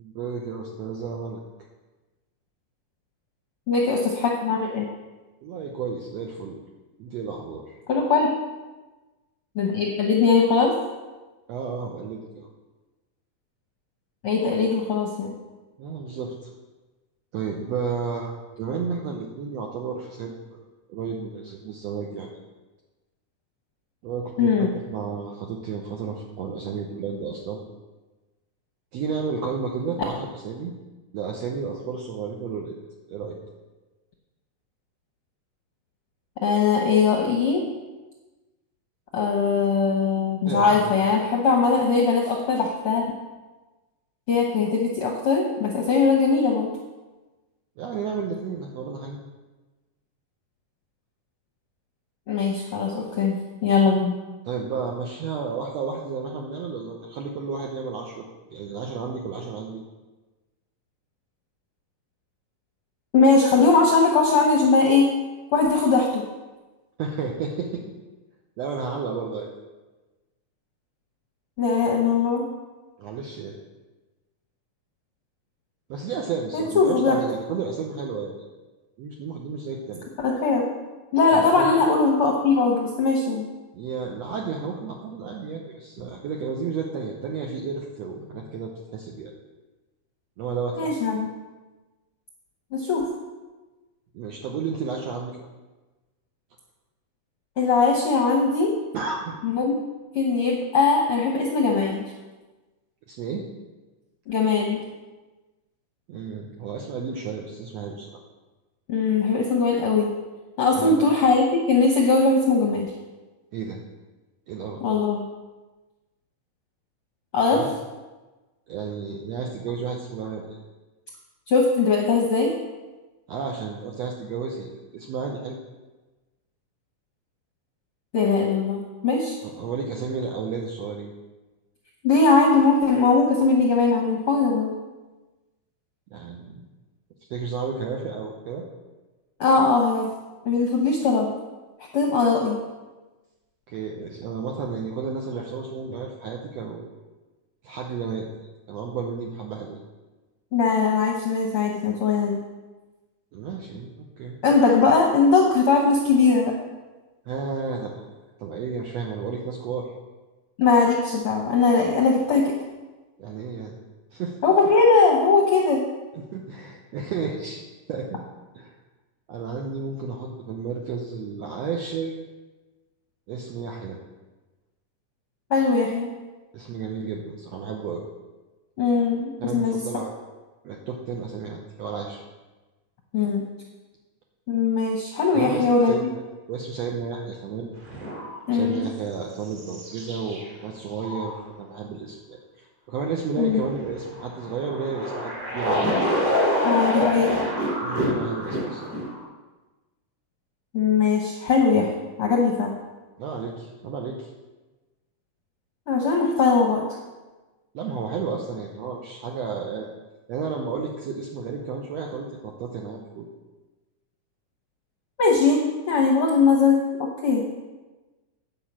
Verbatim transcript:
ازيك يا أستاذة ملك؟ ازيك يا استاذ حاتم، عامل ايه؟ والله كويس زي الفل. انت ايه الأخبار؟ كله كويس. ده انت ايه تقلدني يعني خلاص؟ اه اه بقلدك اه. ايه تقليد وخلاص يعني؟ اه بالظبط. طيب آه، بما ان احنا الاتنين يعتبر في سن قريب من سن الزواج يعني، آه، كنت امم بتكلم مع خطيبتي من فترة في حوار أسامي الولاد ده أصلا. تيجي نعمل قائمة كده عشر أسامي لأسامي الأطفال الصغيرين الولاد، ايه رأيك؟ انا ايه رايي؟ آه مش آه، احنا عارفه يعني، انا بحب عامه اسامي بنات اكتر، بحسها فيها كرياتيفيتي اكتر، بس اسامي ولاد جميله برضه. يعني نعمل الاتنين، احنا ورانا حاجة. ماشي خلاص، اوكي، يلا بينا. طيب بقى مشيها واحدة واحدة زي ما احنا بنعمل، ولا نخلي كل واحد يعمل عشرة؟ يعني العشرة عندك والعشرة عندي. ماشي، خليهم عشرة عندك وعشرة عندي، عشان بقى ايه، واحد ياخد راحته. لا انا هعلق برضه عادي. لا اله الا الله. معلش يعني. بس دي اسامي الصراحه ما نشوفه تقعدش تعلق، يعني براحتك. خد الاسامي حلوه يعني. دي مش دي مش, دي مش زي التانية. كتر خيرك. لا لا طبعا، ماشي. انا هقوله هتقف فيه برضه، بس ماشي يعني. يا لا عادي، احنا ممكن نعترض عادي يعني، بس كده كده. بس دي مش زي التانية. التانية في إرث وحاجات كده بتتحسب يعني، انما دوت لا. ماشي يا عم، نشوف. ماشي، طب قولي انت العشرة عندك مين؟ العاشر عندي ممكن يبقى، انا بحب اسم جمال. اسم ايه؟ جمال. مم. هو اسم قديم شوية بس اسم حلو الصراحة. امم بحب اسم جمال قوي. انا اصلا طول لا. حياتي كان نفسي اتجوز واحد اسمه جمال. ايه ده؟ ايه القرف ده؟ والله. بجد؟ عارف. يعني ليه عايز تتجوز واحد اسمه جمال يعني؟ شفت انت بدأتها ازاي؟ اه عشان انت قلت عايز تتجوزي يعني، اسم عادي حلو. لا اله الا الله، ماشي. هو ليك اسامي الاولاد الصغيرين؟ ليه عادي، ممكن، ما هو ممكن اسمي ابني جمال عادي، حر برضه. يعني تفتكر صاحبك هيوافق او كده؟ اه اه، هيوافق. ما بيرفضليش طلب، احترم ارائي. اوكي ماشي. انا مثلا يعني كل الناس اللي عرفتهم اسمهم جمال في حياتي كانوا الحاج جمال، كانوا اكبر مني بحبه حلوين. لا لا، انا عايش في ناس عادي كانوا صغيرين. ماشي اوكي. عندك بقى، عندك هتعرف ناس كبيرة بقى. ها طب. طب ايه؟ مش فاهم، انا بقولك ناس كبار. مالكش دعوة، انا انا جبتها كده. يعني ايه يعني؟ هو كده، هو كده. ماشي طيب. انا عندي ممكن احط في المركز العاشر اسم يحيى. حلو يا اخي. اسم جميل جدا الصراحه، بحبه قوي. امم انا اسم لذيذ المفضله فعلا. عندي. التوب عشرة اسامي عندي هو العاشر. امم ماشي، حلو كمان يحيى اسم ولذيذ. سيدنا، واسم سيدنا يحيى كمان. سيدنا امم يحيى طالب معجزة ومات صغير، فأنا بحب الاسم يعني. وكمان اسم لايق امم كمان يبقى اسم حد صغير، ولايق يبقى اسم حد كبير برضه. اه، دي حقيقة. مم، أنا بحب الاسم الصراحة. ماشي، حلو يحيى، عجبني فعلا. لا عليكي، لا عليكي. عشان أنا محترمة برضه. لا ما هو حلو أصلا يعني، هو مش حاجة يعني. يعني أنا لما أقول لك اسم غريب كمان شوية هتقعدي تتنططي، أنا عارف قولي. ماشي، يعني بغض النظر، اوكي.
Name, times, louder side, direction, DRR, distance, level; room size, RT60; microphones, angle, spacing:
voice 1, 0.0-1.4 5.4-6.6 7.0-7.8 11.5-12.5 15.8-16.5 17.3-20.5 20.9-22.3 24.0-27.6 28.9-30.7 31.1-32.7 33.1-33.4 40.4-40.9 47.8-49.2 54.5-58.2 58.5-59.8 67.0-67.8 68.6-69.5 73.0-73.6 75.9-78.3 79.0-80.1 81.3-81.8 83.7-89.3 90.4-90.8 94.1-95.5 98.9-99.3 103.1-103.4 106.1-108.2 110.7-111.0 113.5-113.8 114.5-114.8 117.5-117.7 118.7-120.6 123.3-125.6 129.4-131.1 136.1-136.6 137.3-138.6 143.7-146.9 147.6-148.3 148.7-149.8 153.3-154.3 157.2-158.1 158.4-159.9 163.2-163.7 164.1-164.4 166.1-167.6 167.9-168.2 168.5-168.7 169.3-172.1 173.3-174.0 176.5-178.0 179.4-180.1 180.6-182.2 185.3-186.2 186.5-187.7 188.5-195.9 197.8-198.9 203.2-204.3 207.7-209.9 210.3-213.3, right 5 dB, 75° right, 1 dB, 1.6 m, -32 dB
voice 2, 3.7-4.9 7.9-8.3 9.5-10.7 14.2-15.3 24.4-24.7 36.4-37.6 39.1-43.0 44.3-46.7 52.3-54.1 63.1-65.1 65.5-66.2 71.6-72.5 76.5-77.2 80.2-80.7 81.1-83.5 90.7-91.3 92.7-93.1 97.6-98.7 99.4-99.8 100.1-102.1 104.3-104.8 108.9-110.1 110.6-112.9 114.8-115.2 117.3-117.6 121.5-122.5 128.1-129.3 132.0-134.7 139.4-140.1 140.4-141.3 141.9-142.6 150.5-152.4 154.4-156.5 160.6-162.5 164.4-165.8 175.5-176.1 178.8-179.8 183.1-183.4 184.5-185.9 188.5-188.8 193.4-193.6 196.6-197.4 200.7-201.9 202.2-202.7 205.9-206.9 215.2-217.4, left 4 dB, 70° left, 0 dB, 1.3 m, -20 dB
sound 1, 187.9-188.4 188.8-188.9 189.6-190.4 191.0-191.3 194.0-199.2, equal, 50° right, 3.2 m, -26 dB
9.8 x 5.3 x 7.3 m, 1.2 s
omnidirectional pair, 4.0 m